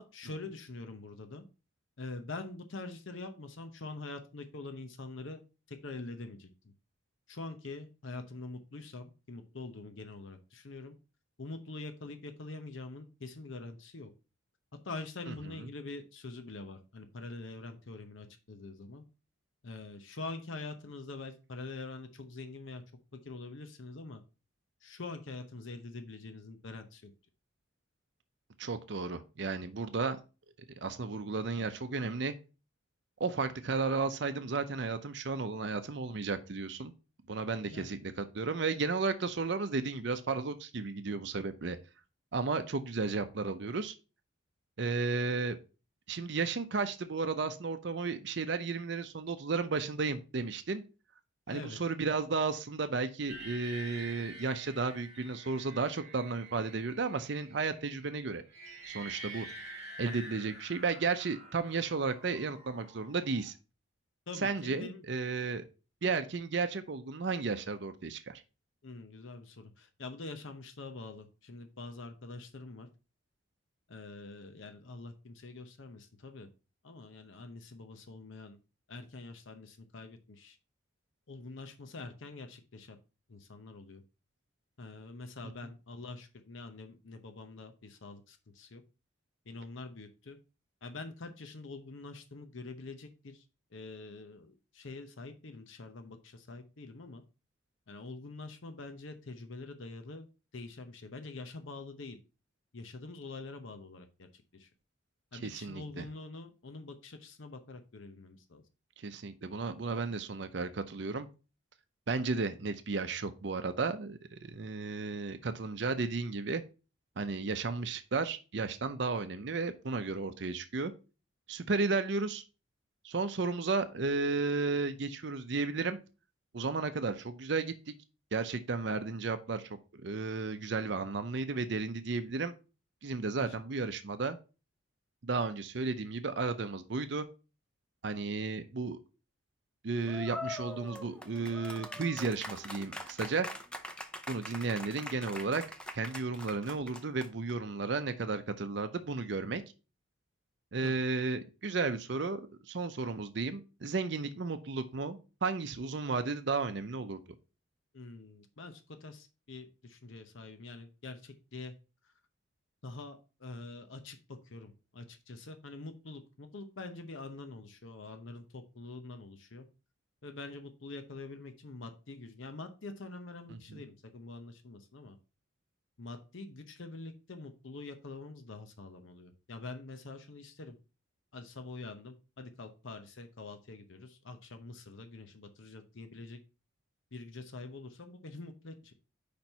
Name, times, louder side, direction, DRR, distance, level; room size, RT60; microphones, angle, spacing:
voice 1, 0.0-1.4 2.0-5.4 5.7-6.5 7.3-10.9 11.4-14.1 14.8-19.0 19.6-22.8 23.1-24.2 24.8-27.1 37.7-37.9 51.5-51.8 64.3-65.0 68.8-72.9 73.9-76.5 76.8-78.6 78.9-80.6 81.3-83.0 83.3-84.0 84.8-88.8 89.5-90.4 90.8-93.4 93.7-97.2 97.9-100.3 100.5-102.2 102.7-104.3 104.6-104.7 105.3-108.6 133.4-133.5 150.8-150.9 157.9-161.7 162.8-169.7 170.2-175.1 176.0-180.8 181.3-186.4 187.1-188.9, left 3 dB, 75° left, 7 dB, 0.8 m, -45 dB
voice 2, 15.3-15.7 28.6-30.2 30.8-32.3 33.2-36.9 37.3-41.8 42.3-43.9 44.8-45.6 46.1-50.8 51.5-58.4 58.9-59.5 60.0-63.5 64.3-65.6 66.0-68.4 105.3-106.0 109.0-111.3 112.1-116.6 117.2-120.9 121.5-122.4 123.0-126.0 126.5-127.7 128.3-132.5 133.0-134.4 135.2-137.3 138.0-139.0 139.8-143.5 144.3-145.6 145.9-149.6 150.7-152.4 152.7-157.2 173.5-173.8, right 4 dB, 60° right, 10 dB, 0.6 m, -33 dB
sound 1, 53.3-63.5, right 1 dB, 35° right, 1.6 m, -48 dB
sound 2, 140.1-147.5, left 1 dB, 5° left, 0.6 m, -43 dB
5.2 x 4.5 x 5.3 m, 0.31 s
head